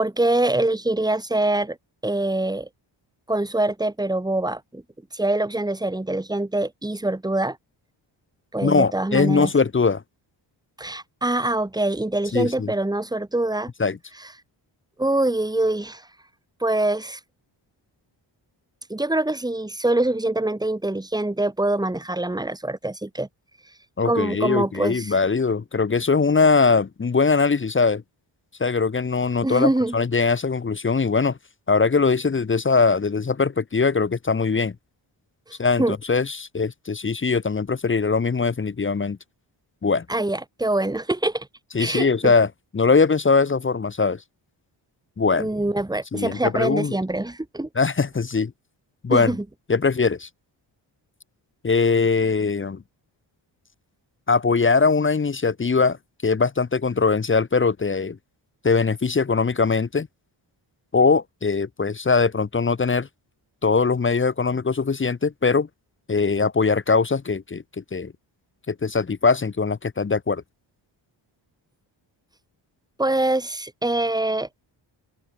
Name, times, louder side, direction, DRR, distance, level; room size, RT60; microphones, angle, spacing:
voice 1, 0.0-1.8 2.0-2.7 3.3-4.8 5.1-7.6 8.5-9.5 10.8-13.7 15.0-16.1 16.6-17.2 18.9-23.3 24.0-25.2 29.4-30.0 35.8-36.0 40.1-41.5 41.8-42.3 45.3-47.7 49.1-49.4 73.0-74.5, right 2 dB, 10° right, 1.8 m, -24 dB
voice 2, 8.6-10.0 12.3-12.7 13.8-14.0 24.0-28.0 28.6-31.4 31.7-34.7 35.6-39.2 39.8-40.0 41.7-44.2 45.2-45.5 46.1-47.0 47.8-48.5 49.0-49.3 49.7-50.3 51.6-52.8 54.3-56.0 56.2-58.2 58.6-60.1 60.9-63.1 63.6-65.7 66.1-68.1 68.7-70.4, left 4 dB, 25° left, 0.9 m, -21 dB
open air
cardioid pair, 85°, 47 cm